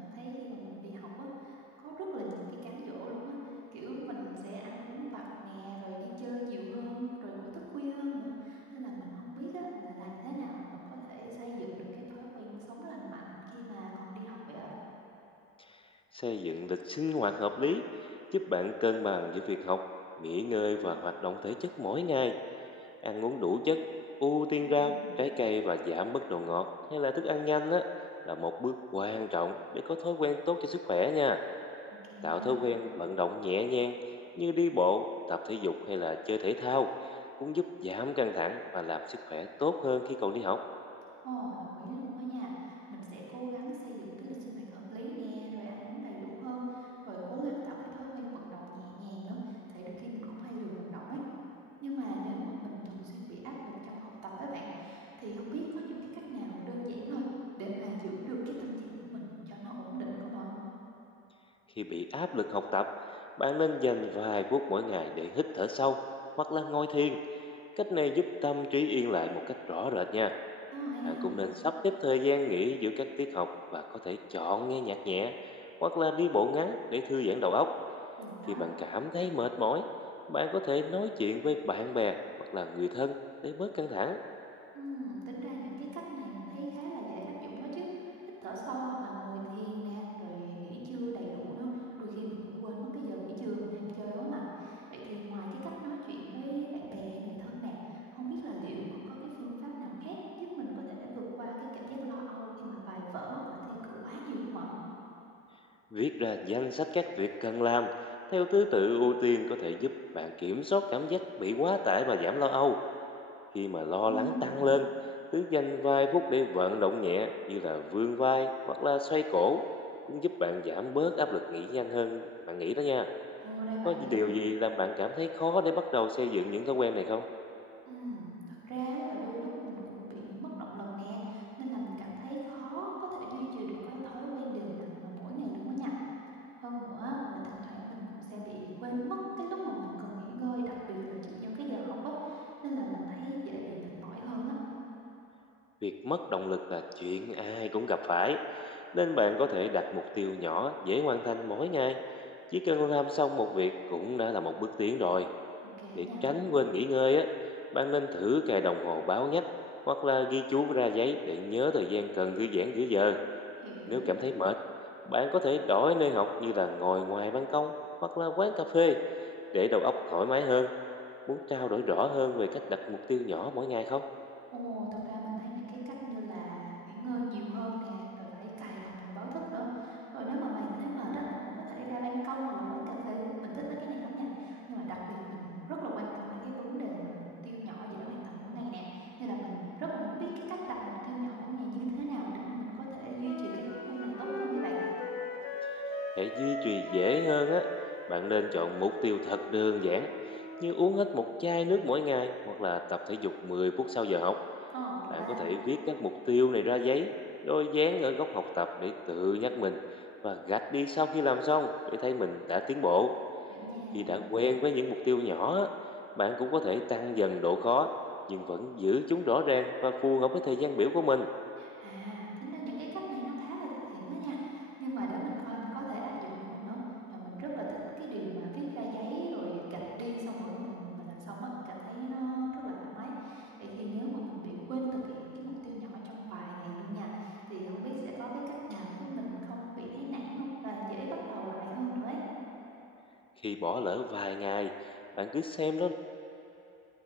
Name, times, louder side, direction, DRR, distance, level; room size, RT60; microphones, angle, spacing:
voice 1, 0.0-3.4 3.7-14.7 24.6-25.0 32.0-32.6 41.2-51.2 51.8-57.2 57.6-60.5 70.7-71.4 78.2-78.6 84.7-88.1 88.4-104.7 114.1-114.6 123.4-124.2 127.9-135.9 136.6-144.5 155.6-156.2 163.6-164.1 174.5-194.8 204.7-205.4 213.5-214.1 221.8-226.8 227.1-242.2, right 1 dB, 85° right, -3 dB, 2.5 m, -39 dB
voice 2, 16.1-19.8 20.2-22.3 23.0-23.8 24.2-27.8 28.3-31.4 32.2-34.0 34.4-40.6 61.8-66.0 66.4-67.2 67.8-70.4 71.0-77.7 78.5-79.9 80.3-82.2 82.5-83.1 83.4-84.2 105.9-107.9 108.3-112.8 113.5-114.9 115.3-119.6 120.1-123.1 123.8-127.2 145.8-152.0 152.5-155.3 156.0-157.3 157.7-159.4 159.9-163.2 163.9-164.6 165.1-167.7 168.0-169.0 169.5-170.7 171.3-174.0 196.2-204.4 205.1-207.1 207.4-213.1 213.9-215.7 216.2-217.9 218.3-221.3 243.4-245.9, left 4 dB, 20° left, 9 dB, 0.3 m, -30 dB
Wind instrument woodwind instrument, 193.2-200.6, left 2 dB, 85° left, 1.5 m, -38 dB
14.5 x 8.8 x 3.9 m, 3.0 s
supercardioid pair, 90°, 32 cm